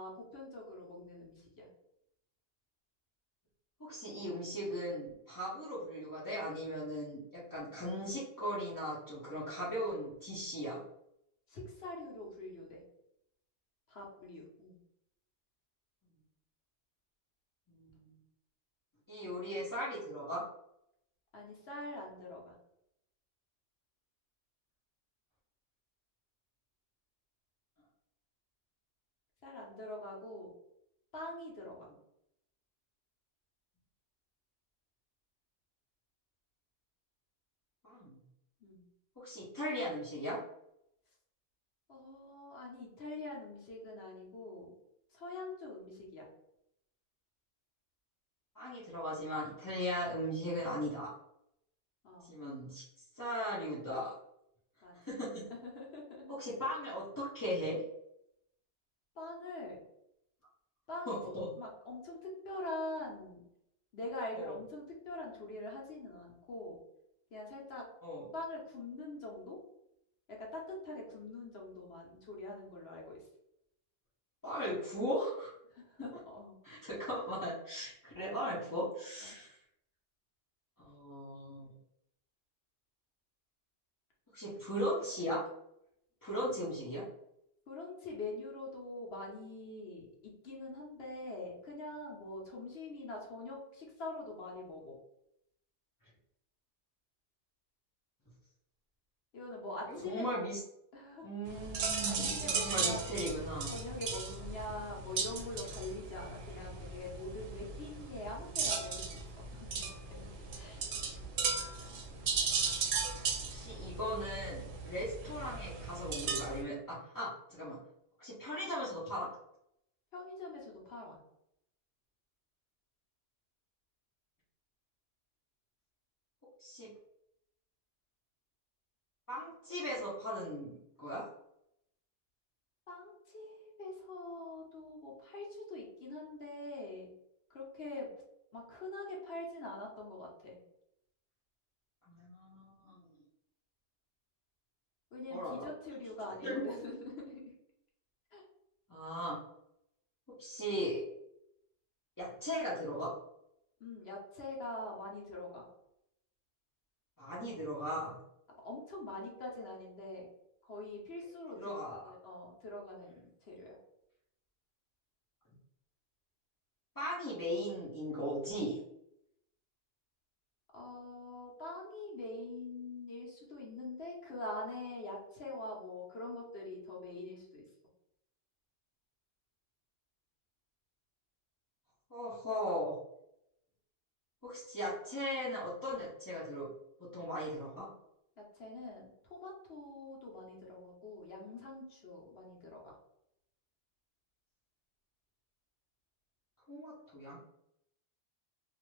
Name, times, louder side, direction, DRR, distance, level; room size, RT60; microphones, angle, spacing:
voice 1, 0.0-1.7 11.5-12.8 13.9-14.8 21.3-22.6 29.4-30.5 31.1-31.9 38.6-38.8 41.9-44.7 45.1-46.3 52.0-52.3 54.8-54.9 55.6-56.3 59.2-59.8 60.9-61.2 61.6-63.4 63.9-66.8 67.3-67.8 68.3-69.6 70.3-73.2 75.7-76.5 79.2-79.4 87.7-95.0 99.3-100.5 100.9-101.3 102.1-103.0 103.7-109.0 109.4-109.9 110.2-110.8 120.1-121.2 132.9-137.1 137.5-138.1 138.5-140.6 145.1-147.4 148.3-148.4 153.8-155.7 158.6-160.3 160.6-163.8 170.7-177.6 188.4-193.0, left 2 dB, 65° left, -1 dB, 1.0 m, -44 dB
voice 2, 3.8-10.8 17.7-18.2 19.1-20.4 37.8-38.2 39.2-40.4 48.5-51.1 52.2-52.8 53.2-54.1 55.0-55.5 56.3-57.8 61.1-61.5 64.3-64.5 68.0-68.3 74.4-75.5 76.6-79.5 80.8-81.7 84.3-85.4 86.2-87.0 99.9-100.6 101.2-103.7 113.5-117.8 118.2-119.3 126.6-126.9 129.3-131.3 142.1-143.1 145.3-145.7 146.4-146.6 148.9-149.4 150.4-151.0 152.2-153.1 157.2-158.1 161.6-162.0 167.0-168.8 182.1-182.9 184.4-186.7 187.0-187.9 196.7-197.4, equal, 25° left, -9 dB, 0.5 m, -38 dB
sound 1, 101.5-116.6, right 5 dB, 65° right, 0.8 m, -37 dB
2.5 x 2.4 x 3.0 m, 0.78 s
omnidirectional pair, 1.2 m